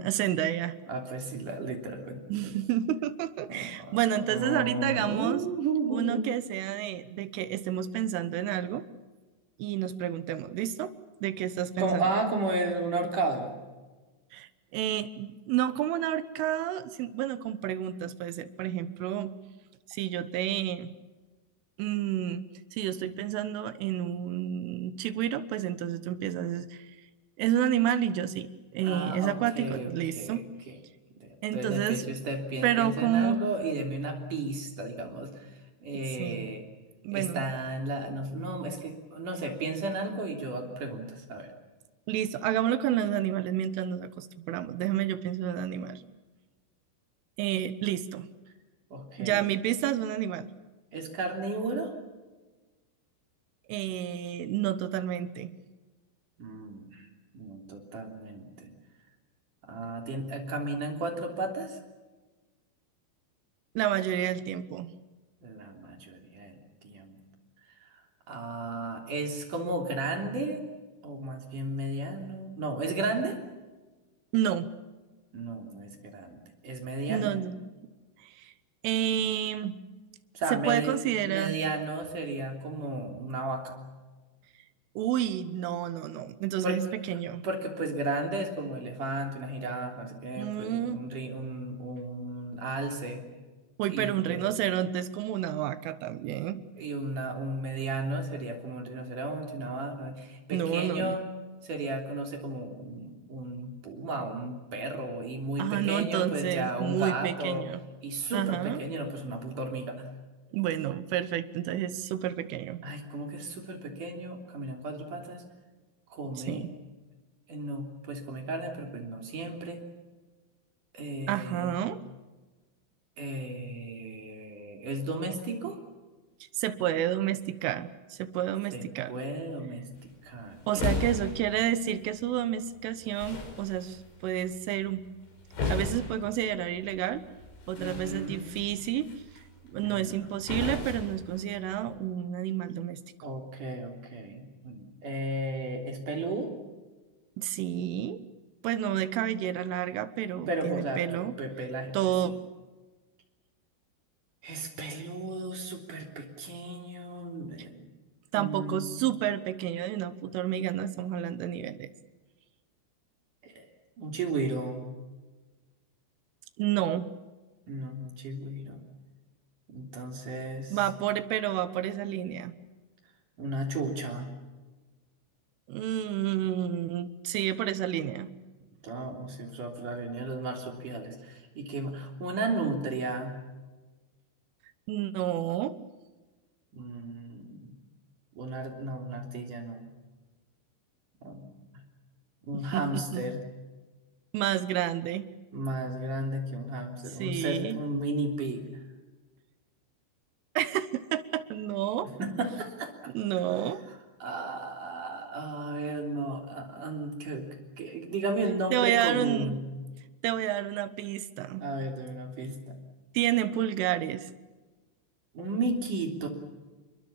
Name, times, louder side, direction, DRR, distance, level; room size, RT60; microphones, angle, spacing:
voice 1, 0.0-0.8 2.3-5.4 5.9-8.9 9.6-10.9 11.2-12.0 14.3-19.3 19.9-20.9 21.8-22.5 22.7-26.9 27.4-30.4 31.4-32.0 32.6-33.4 35.9-36.5 37.0-37.4 42.1-46.0 47.4-48.3 49.2-50.5 53.7-55.5 63.8-64.9 74.3-74.7 77.1-77.5 78.4-78.5 78.8-79.8 80.5-81.6 85.0-87.4 90.4-91.0 93.8-96.6 100.5-101.2 105.6-107.8 108.3-108.8 110.5-112.8 116.5-116.7 121.3-122.0 126.6-129.2 130.7-135.1 135.7-137.2 137.7-139.1 139.7-143.0 147.4-148.2 148.6-151.3 151.9-152.3 158.3-161.9 166.6-167.1 170.7-172.6 175.7-178.3 184.9-185.8 192.5-193.3 194.3-195.3 197.2-197.8 200.6-202.1 203.1-203.8 208.7-209.6 210.2-211.7 213.2-214.3, right 11 dB, 80° right, 13 dB, 3.6 m, -30 dB
voice 2, 0.9-2.6 3.5-6.3 11.8-13.6 28.8-30.7 31.2-36.6 37.1-41.5 48.9-49.4 50.9-51.9 56.4-57.1 57.3-58.7 59.6-61.8 65.4-67.2 67.8-68.0 68.3-70.6 71.0-73.4 75.3-77.3 80.3-81.0 81.2-83.8 86.6-86.8 87.4-93.2 93.9-94.4 96.8-101.2 101.6-107.7 108.0-110.0 112.8-115.4 116.1-116.7 117.5-119.8 120.9-121.8 123.2-125.8 128.7-130.9 137.7-138.5 139.8-140.3 143.2-146.5 150.5-152.3 154.4-157.9 158.3-158.8 163.4-163.6 164.0-164.9 167.7-168.8 169.7-170.8 173.4-174.3 178.8-183.4 186.7-187.8 188.3-189.9 191.2-191.5 191.7-191.8 192.4-193.4 195.5-198.8 202.0-202.9 204.2-207.5 207.8-209.6 211.6-212.8 215.3-216.3, right 2 dB, 45° right, 3 dB, 4.4 m, -34 dB
sound 1, 129.9-141.9, left 3 dB, 55° left, 7.8 m, -38 dB
28.5 x 22.5 x 7.3 m, 1.2 s
omnidirectional pair, 5.8 m